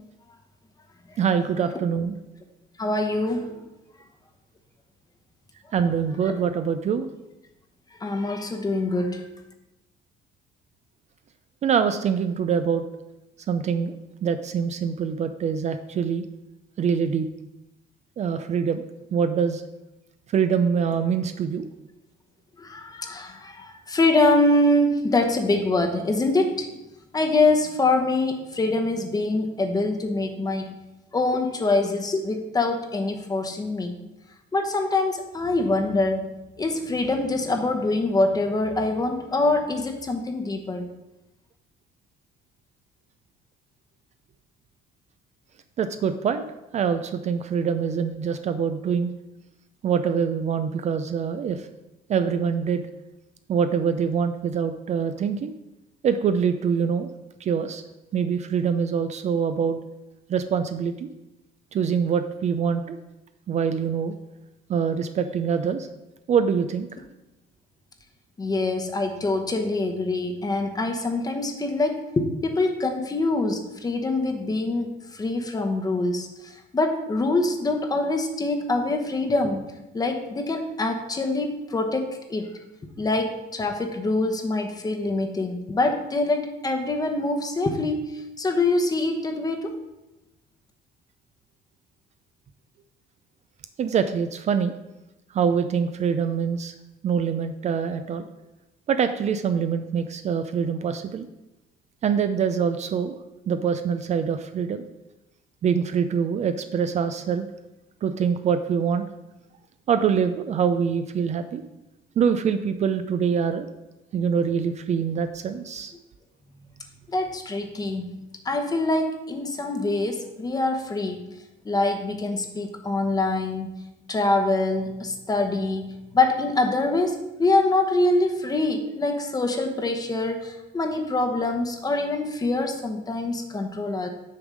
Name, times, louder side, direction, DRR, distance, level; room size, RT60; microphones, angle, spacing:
voice 1, 1.2-2.1 5.7-7.1 11.6-12.8 13.5-13.9 14.2-16.2 16.8-17.3 18.2-18.8 19.1-19.6 20.3-21.7 45.8-46.4 46.7-49.1 49.8-51.7 52.1-52.8 53.5-55.5 56.0-57.1 57.4-57.8 58.1-59.8 60.3-61.1 61.7-63.0 63.5-64.1 64.7-65.9 66.3-66.9 93.8-94.7 95.3-96.7 97.0-98.3 98.9-101.3 102.0-103.1 103.5-104.8 105.6-107.5 108.0-109.0 109.9-111.6 112.2-113.7 114.1-115.9, right 7 dB, 40° right, 9 dB, 0.4 m, -24 dB
voice 2, 2.8-3.5 6.3-6.4 8.0-9.2 22.6-26.7 27.1-30.7 31.1-33.9 34.5-40.9 68.4-79.6 79.9-82.5 83.0-89.7 117.1-118.2 118.4-121.2 121.6-134.1, left 2 dB, 20° left, 5 dB, 0.9 m, -24 dB
6.6 x 3.5 x 6.2 m, 0.95 s
cardioid pair, 110°, 17 cm